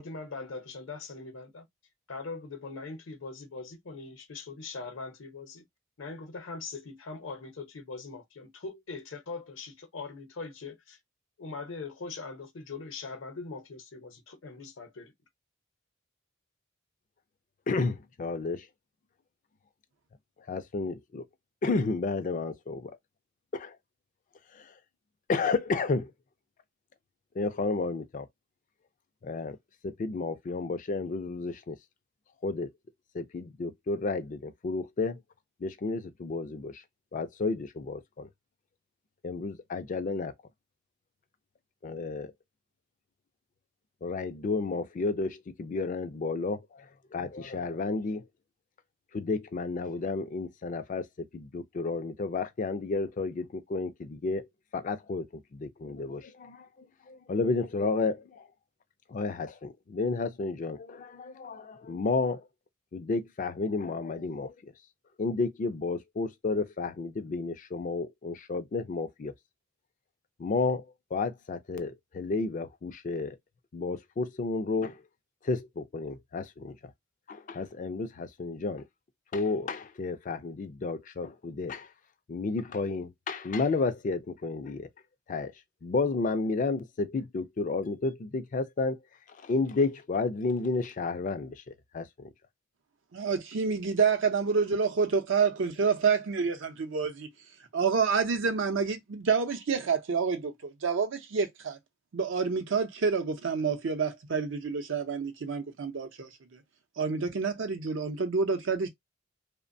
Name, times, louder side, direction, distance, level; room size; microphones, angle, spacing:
voice 1, 0.0-1.6 2.1-5.6 6.0-11.0 11.4-15.1, left 4 dB, 70° left, 0.7 m, -41 dB
voice 2, 17.7-18.7 20.5-21.2 21.6-23.0 23.5-23.8 24.5-24.7 25.3-26.1 27.3-28.3 29.2-29.6 29.8-31.8 32.4-32.7 33.1-35.2 35.6-36.8 37.1-38.3 39.2-40.3 41.8-42.3 44.0-48.3 49.1-51.1 51.3-54.5 54.7-55.3 55.5-58.5 59.1-62.5 62.9-64.7 65.2-69.3 70.4-73.4 73.7-75.0 75.4-76.9 77.3-78.8 79.3-81.9 82.3-84.9 85.3-85.5 85.8-89.0 89.3-91.6 91.9-92.3, left 3 dB, 40° left, 0.4 m, -32 dB
voice 3, 93.1-97.3 97.7-101.8 102.1-106.3 107.0-108.9, right 5 dB, 65° right, 0.5 m, -28 dB
2.9 x 2.1 x 2.5 m
head